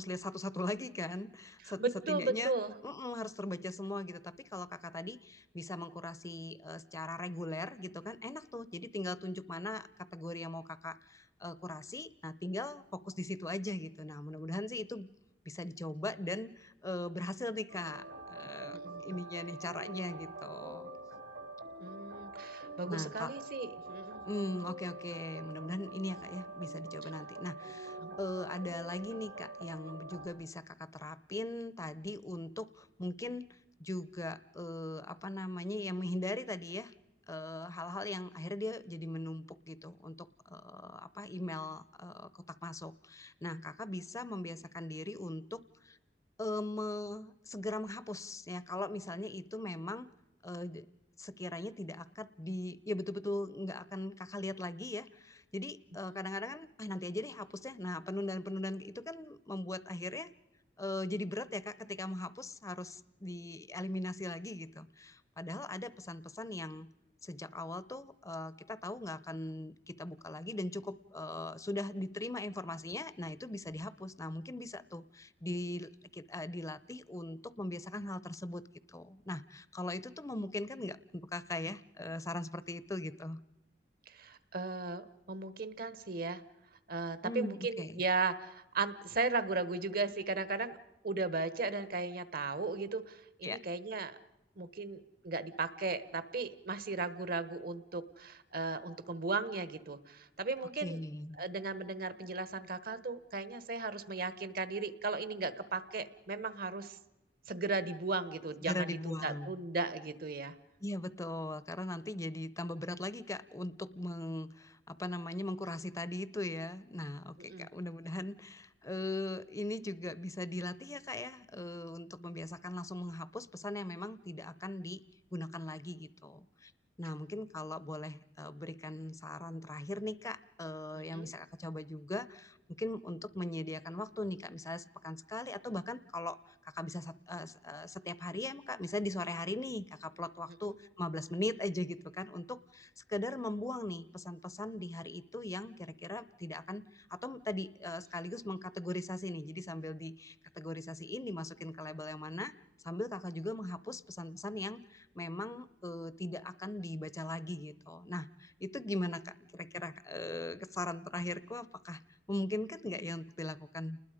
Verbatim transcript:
lihat satu-satu lagi kan, set Betul setidaknya betul. mhm, harus terbaca semua gitu. Tapi kalau Kakak tadi bisa mengkurasi, eee, secara reguler gitu kan, enak tuh. Jadi tinggal tunjuk mana kategori yang mau Kakak, eee, kurasi, nah tinggal fokus di situ aja gitu. Nah mudah-mudahan sih itu bisa dicoba dan, eee, berhasil nih Kak, eee, ininya nih, caranya gitu. Mmm, bagus Nah Kak sekali sih, mhm. mmm, oke oke, mudah-mudahan ini ya Kak ya, bisa dicoba nanti. Nah, eee, ada lagi nih Kak yang juga bisa Kakak terapin tadi untuk mungkin juga, eee, apa namanya, ya menghindari tadi ya, eee, hal-hal yang akhirnya dia jadi menumpuk gitu untuk, eee, apa, email, eee, kotak masuk. Nah Kakak bisa membiasakan diri untuk, eee, me segera menghapus ya kalau misalnya itu memang, eee, de sekiranya tidak akan di ya betul-betul nggak akan Kakak lihat lagi ya. Jadi, eee, kadang-kadang kan, "Ah nanti aja deh hapusnya." Nah penundaan-penundaan itu kan membuat akhirnya, eee, jadi berat ya Kak ketika menghapus harus dieliminasi lagi gitu. Padahal ada pesan-pesan yang sejak awal tuh, eee, kita tahu nggak akan kita buka lagi dan cukup, eee, sudah diterima informasinya, nah itu bisa dihapus. Nah mungkin bisa tuh dil kit eee, dilatih untuk membiasakan hal tersebut gitu. Nah kalau itu tuh memungkinkan nggak untuk Kakak ya, eee, saran seperti itu gitu? Eee, memungkinkan sih ya, eee, tapi Mmm, mungkin oke. ya an saya ragu-ragu juga sih kadang-kadang udah baca dan kayaknya tahu gitu, ini Iya. kayaknya mungkin nggak dipakai, tapi masih ragu-ragu untuk, eee, untuk membuangnya gitu. Tapi Oke. mungkin, eee, dengan mendengar penjelasan Kakak tuh kayaknya saya harus meyakinkan diri kalau ini nggak kepakai memang harus segera dibuang gitu, Segera jangan dibuang. ditunda-tunda gitu ya. Iya betul, karena nanti jadi tambah berat lagi Kak untuk meng apa namanya, mengkurasi tadi itu ya. Nah oke Kak, Mhm. mudah-mudahan, eee, ini juga bisa dilatih ya Kak ya, eee, untuk membiasakan langsung menghapus pesan yang memang tidak akan digunakan lagi gitu. Nah mungkin kalau boleh, eee, berikan saran terakhir nih Kak, eee, yang bisa Mhm. Kakak coba juga, mungkin untuk menyediakan waktu nih Kak, misalnya sepekan sekali atau bahkan kalau Kakak bisa sat eee, s eee, setiap hari ya Kak, misalnya di sore hari nih Kakak plot waktu Mhm. lima belas menit aja gitu kan, untuk sekedar membuang nih pesan-pesan di hari itu yang kira-kira tidak akan atau tadi, eee, sekaligus mengkategorisasi nih. Jadi sambil dikategorisasiin, dimasukin ke label yang mana, sambil Kakak juga menghapus pesan-pesan yang memang, eee, tidak akan dibaca lagi gitu. Nah itu gimana Kak kira-kira, eee, ke saran terakhirku apakah memungkinkan nggak ya untuk dilakukan?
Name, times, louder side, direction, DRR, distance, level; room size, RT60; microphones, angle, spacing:
voice 1, 0.0-2.5 2.8-15.1 15.5-20.9 22.9-23.3 24.2-36.9 37.3-46.0 46.4-50.1 50.4-50.9 51.2-60.3 60.8-66.9 67.2-83.4 87.2-88.0 93.4-93.6 100.8-101.4 108.7-109.5 110.8-125.0 125.3-126.7 127.0-136.4 136.7-152.5 152.8-162.0 162.3-164.0, left 1 dB, 20° left, 17 dB, 0.7 m, -40 dB
voice 2, 1.8-2.7 18.7-19.2 21.8-24.2 27.0-27.1 28.0-28.1 56.1-56.2 84.1-86.4 86.9-90.8 91.0-94.2 94.6-101.0 101.4-107.0 107.5-110.5 117.5-117.7 130.9-131.3 140.6-140.7, right 3 dB, 60° right, 14 dB, 1.2 m, -36 dB
sound 1, 17.7-30.3, right 2 dB, 90° right, 6.1 m, -45 dB
29.5 x 20.5 x 5.0 m, 0.92 s
head